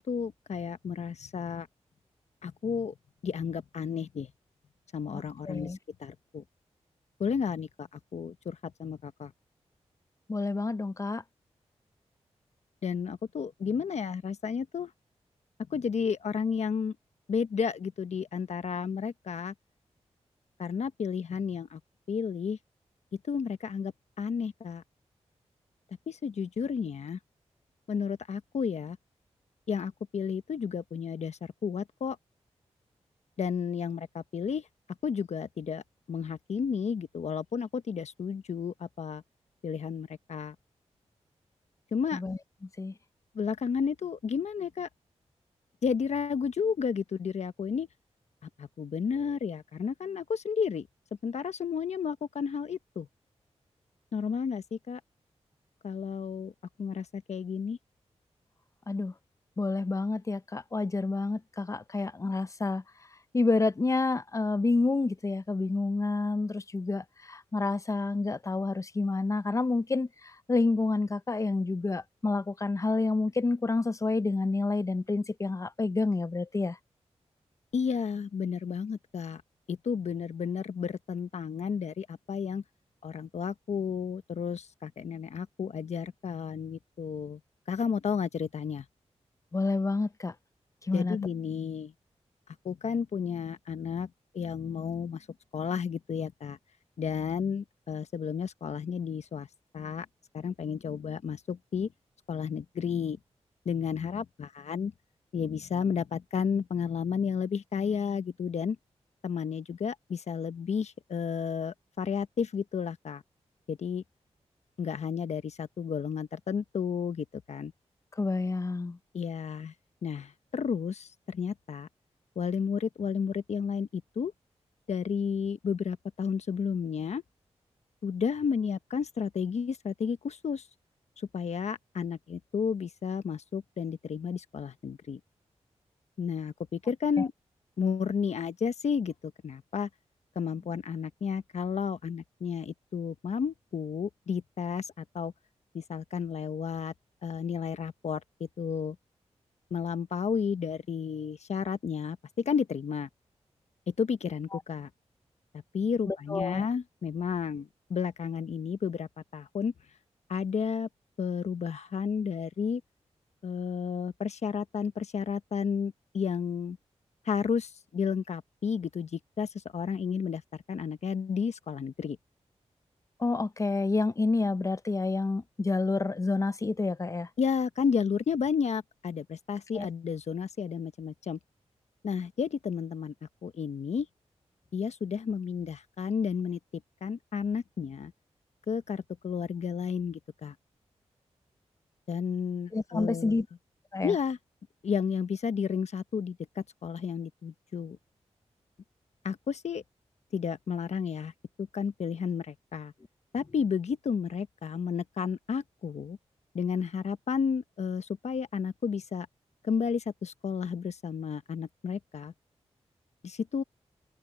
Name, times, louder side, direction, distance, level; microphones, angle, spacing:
voice 1, 0.1-1.7 2.4-2.9 3.2-4.3 4.9-6.4 7.2-9.3 12.8-14.9 15.7-17.0 17.3-19.5 20.6-21.8 22.1-22.6 23.3-23.9 24.2-24.8 26.1-27.2 27.9-29.0 29.7-32.2 33.4-34.7 35.0-35.8 36.1-39.2 39.6-40.5 41.9-42.2 43.3-44.9 45.8-47.9 48.6-50.9 51.2-53.1 54.1-55.0 55.8-56.5 56.8-57.8 77.7-79.4 79.7-82.6 83.0-87.4 87.7-88.8 90.9-91.9 92.6-95.3 95.5-96.6 97.0-99.5 99.7-100.1 100.3-101.9 102.3-103.2 103.6-104.9 105.3-108.8 109.2-113.2 113.7-114.0 114.8-117.7 119.1-119.7 120.0-121.9 122.4-124.3 124.9-127.2 128.0-130.7 131.3-135.2 136.2-137.3 137.8-139.9 140.3-145.3 145.7-146.9 147.2-149.0 149.7-153.1 153.9-154.9 155.7-159.7 160.3-160.9 161.2-162.8 163.4-166.8 167.2-172.2 177.4-181.4 182.0-183.1 183.4-184.1 184.7-186.6 187.0-188.1 188.7-190.5 192.1-193.4 194.0-194.4 194.8-198.0 199.2-199.8 200.3-201.3 201.6-202.9 203.3-206.2 206.5-209.3 209.6-212.3 213.2-213.6, left 6 dB, 75° left, 1.1 m, -32 dB
voice 2, 5.5-5.8 10.3-11.2 42.1-42.4 42.8-42.9 58.9-59.1 59.6-62.8 63.3-76.8 89.5-90.3 90.8-91.2 118.2-119.0 137.2-137.3 154.5-154.6 156.1-156.7 173.2-177.3 179.7-179.9 192.7-193.5 193.9-194.2, left 3 dB, 25° left, 0.6 m, -29 dB
wide cardioid pair, 130°, 12 cm